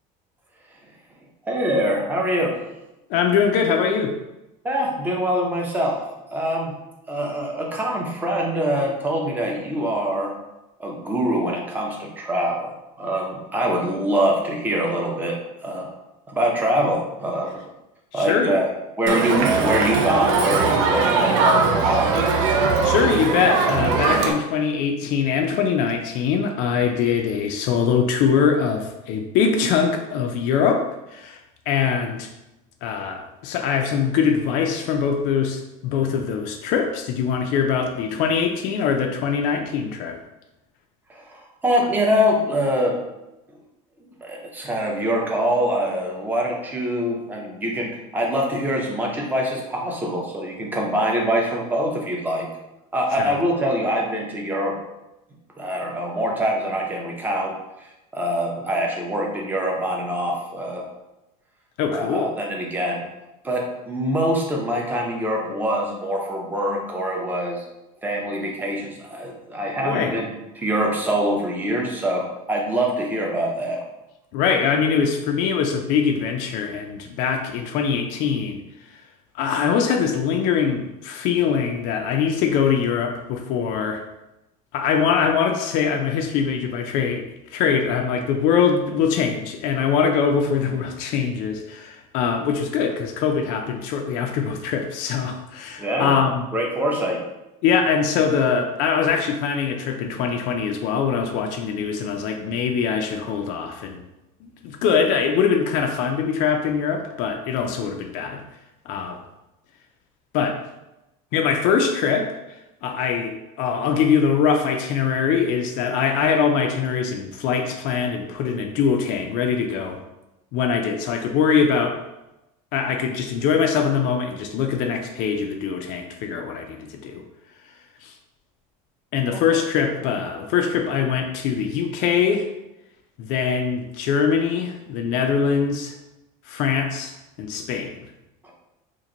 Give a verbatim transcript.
Hey there, how are you? I'm doing good. How about you? Yeah, doing well with myself. Um, a, a a common friend uh, told me that you are a guru when it comes to travel. Um, I would love to hear a little bit uh, about travel. Uh, like, Sure. uh, where you where you gone? Where have you been? Sure, you bet. Uh, back in twenty eighteen and twenty nineteen, I did a solo tour of a big chunk of Europe, and uh, so I have some good advice from both those both of those trips. Did you want to hear about the twenty eighteen or the twenty nineteen trip? Um, you know, uh, it's kind of your call. Uh, why don't you? I mean, you can. I'd love to hear as much advice as possible, so you can combine advice from both if you'd like. Uh, I, I Sure. will tell you, I've been to Europe. I don't know, more times than I can recount. Uh, I actually worked in Europe on and off, uh, Oh, uh, cool. then and again. But most of my time in Europe was more for work or it was family vacations. I, I haven't Right. been to Europe solo for years, so I'd love to hear about that. Right. I mean, it was for me, it was a big adventure. And back in twenty eighteen, I I always had this lingering feeling that I need to go to Europe before I I want. I wanted to say I'm a history major by trade. Trade. I'm like the world will change, and I want to go before the world changes, uh, which was good because COVID happened shortly after both trips. So, Yeah, um, great foresight. yeah, and so the I was actually planning a trip in twenty twenty as well when I was watching the news, and I was like, maybe I should hold off. And it's good. It would have been kind of fun to be trapped in Europe, but it also would have been bad. Um, but yeah, my first trip, uh, I uh, I'll give you the rough itinerary. Is that I, I had all my itineraries and flights planned and put in a duotang, ready to go when I did, so I could worry about. I I could just enjoy myself in the moment and just look at the next page of the duotang to figure out what I needed to do. And the first trip, uh, the first trip I went to the U K, then Germany, the Netherlands, France, and Spain.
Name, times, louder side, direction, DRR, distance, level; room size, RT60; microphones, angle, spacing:
voice 1, 1.5-2.6 4.6-6.0 6.3-6.7 7.1-10.3 10.8-12.7 13.0-15.4 15.6-15.9 16.3-17.6 18.1-18.7 19.0-22.6 41.1-43.0 44.2-52.5 52.9-54.8 55.6-57.5 57.8-60.8 61.9-63.0 63.4-67.7 68.0-73.8 95.8-96.2 96.5-97.2 129.3-129.4, equal, 10° right, -1 dB, 0.6 m, -24 dB
voice 2, 3.1-4.1 18.1-18.5 22.8-31.4 31.7-32.3 32.8-40.2 53.2-53.3 61.8-62.3 69.8-70.2 74.3-78.6 79.3-84.0 84.7-87.2 87.5-96.3 97.6-104.0 104.4-108.4 108.9-109.2 110.3-110.6 111.3-112.3 112.8-120.0 120.5-122.0 122.7-127.2 128.0-128.1 129.1-132.5 133.2-136.0 136.5-138.1, left 6 dB, 55° left, 3 dB, 0.4 m, -22 dB
Crowd, 19.1-24.3, right 4 dB, 75° right, 0.6 m, -20 dB
2.9 x 2.5 x 3.8 m, 0.94 s
cardioid pair, 155°, 17 cm